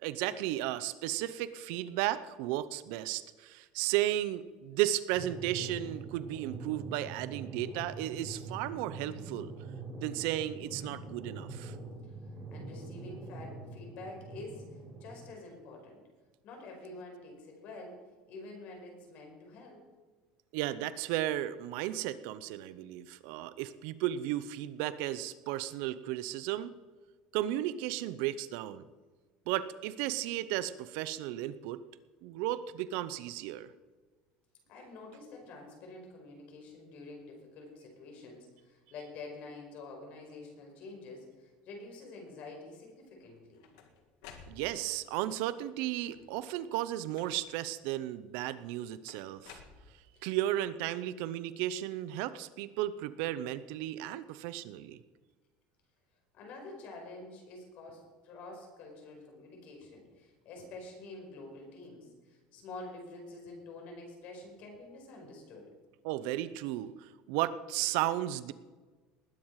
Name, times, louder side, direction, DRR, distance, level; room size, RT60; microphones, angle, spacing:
voice 1, 0.0-9.5 10.0-11.8 20.5-26.7 27.3-28.8 29.5-31.8 32.2-33.7 44.5-49.6 50.2-55.0 66.0-68.5, right 13 dB, 75° right, 14 dB, 0.7 m, -34 dB
sound 1, 5.1-15.2, right 2 dB, 25° right, 4.2 m, -44 dB
voice 2, 12.5-16.0 16.4-18.0 18.3-19.9 34.7-43.6 50.1-50.2 56.3-65.7, left 2 dB, 55° left, 2 dB, 5.1 m, -48 dB
sound 2, 43.2-45.1 45.9-46.4 47.1-47.7 49.1-50.4, left 6 dB, 85° left, 1.9 m, -54 dB
20.0 x 9.0 x 4.8 m, 1.4 s
cardioid pair, 135°, 3 cm